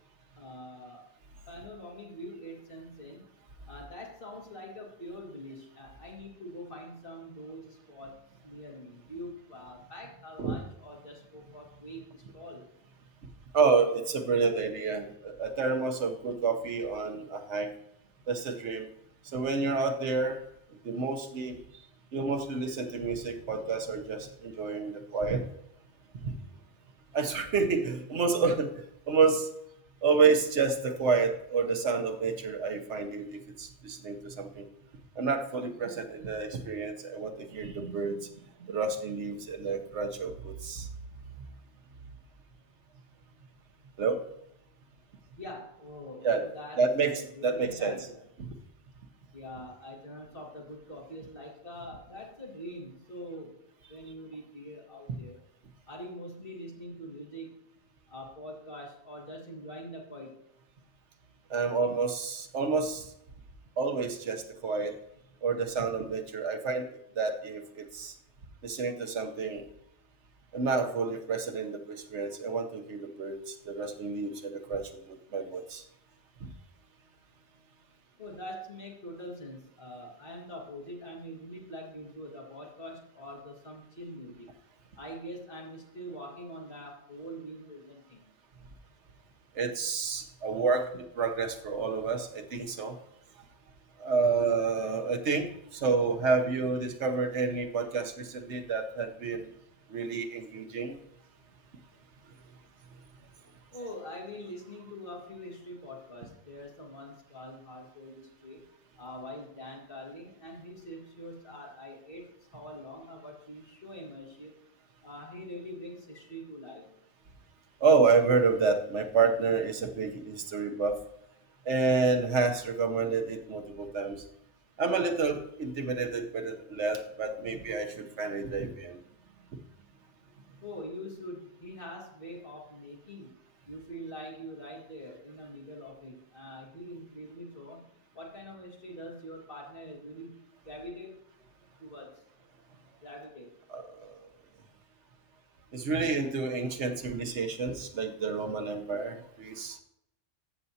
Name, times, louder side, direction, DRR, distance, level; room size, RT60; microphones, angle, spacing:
voice 1, 0.4-1.1 1.5-3.3 3.7-8.2 8.4-12.7 45.4-46.8 47.1-48.2 49.3-53.6 53.9-55.4 55.9-57.5 58.1-60.3 78.2-84.5 85.0-88.3 103.7-108.6 109.0-114.5 115.0-116.9 130.6-133.3 133.7-137.9 138.1-140.3 140.6-141.2 141.8-142.1 143.0-143.5, equal, 45° left, -2 dB, 2.2 m, -44 dB
voice 2, 13.5-17.7 18.3-18.9 19.3-20.4 20.8-21.6 22.1-25.4 26.2-26.3 27.1-28.7 29.1-29.5 30.0-34.7 35.2-38.3 38.7-40.9 44.0-44.2 46.2-46.5 46.8-48.0 61.5-63.0 63.8-64.9 65.4-66.9 67.2-68.1 68.6-69.6 70.5-75.8 89.6-93.0 94.0-99.5 99.9-101.0 117.8-121.0 121.7-124.2 124.8-129.0 143.7-144.1 145.7-149.8, right 4 dB, 65° right, 5 dB, 1.2 m, -29 dB
14.0 x 6.8 x 2.8 m, 0.77 s
omnidirectional pair, 1.3 m